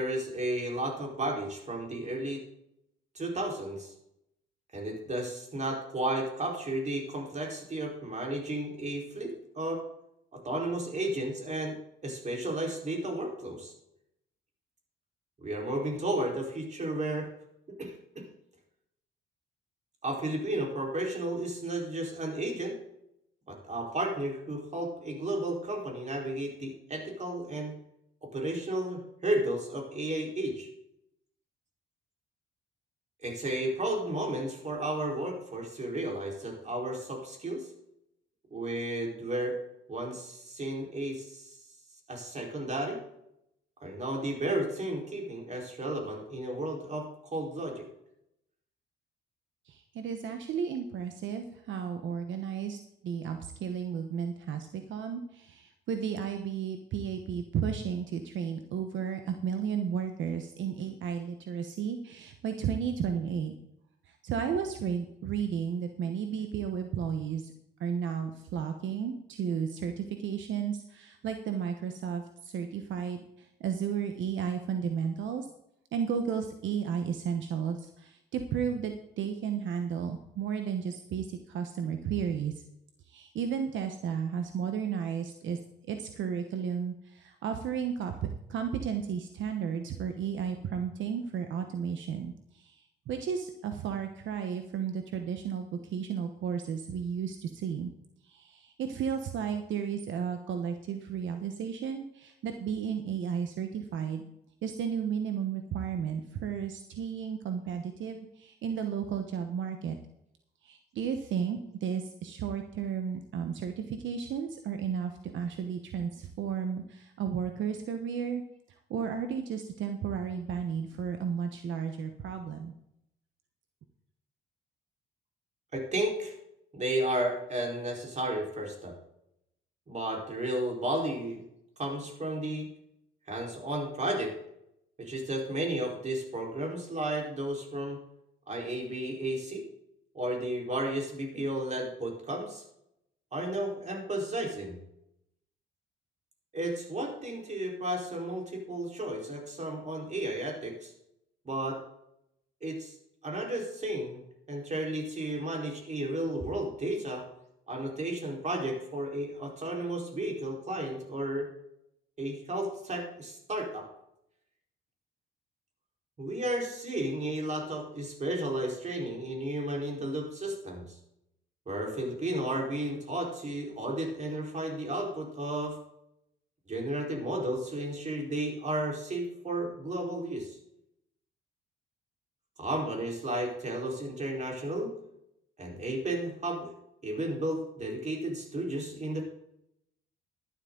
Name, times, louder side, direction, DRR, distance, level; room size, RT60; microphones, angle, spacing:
voice 1, 0.0-2.4 3.1-3.9 4.7-9.8 10.3-11.8 12.0-13.7 15.4-17.3 17.7-18.2 20.0-22.8 23.5-27.8 28.2-30.7 33.2-37.7 38.5-39.6 39.9-41.6 42.1-43.0 43.8-47.9 125.7-126.3 126.7-128.9 129.9-131.4 131.8-132.7 133.3-134.3 135.0-138.0 138.5-139.6 140.1-142.6 143.3-144.8 146.5-150.9 151.4-151.8 152.6-152.9 153.2-154.2 154.5-157.2 157.7-161.5 162.2-163.9 166.2-171.0 171.7-175.8 176.7-180.6 182.6-184.9 185.6-186.7 187.0-189.2, right 1 dB, 35° right, 0 dB, 4.5 m, -33 dB
voice 2, 49.7-63.5 64.1-67.5 67.8-75.5 75.9-82.6 83.1-85.6 85.9-97.9 98.2-104.2 104.6-110.0 110.6-118.4 118.9-122.7, right 7 dB, 75° right, 6 dB, 1.2 m, -33 dB
12.0 x 11.5 x 3.9 m, 0.78 s
cardioid pair, 90°, 20 cm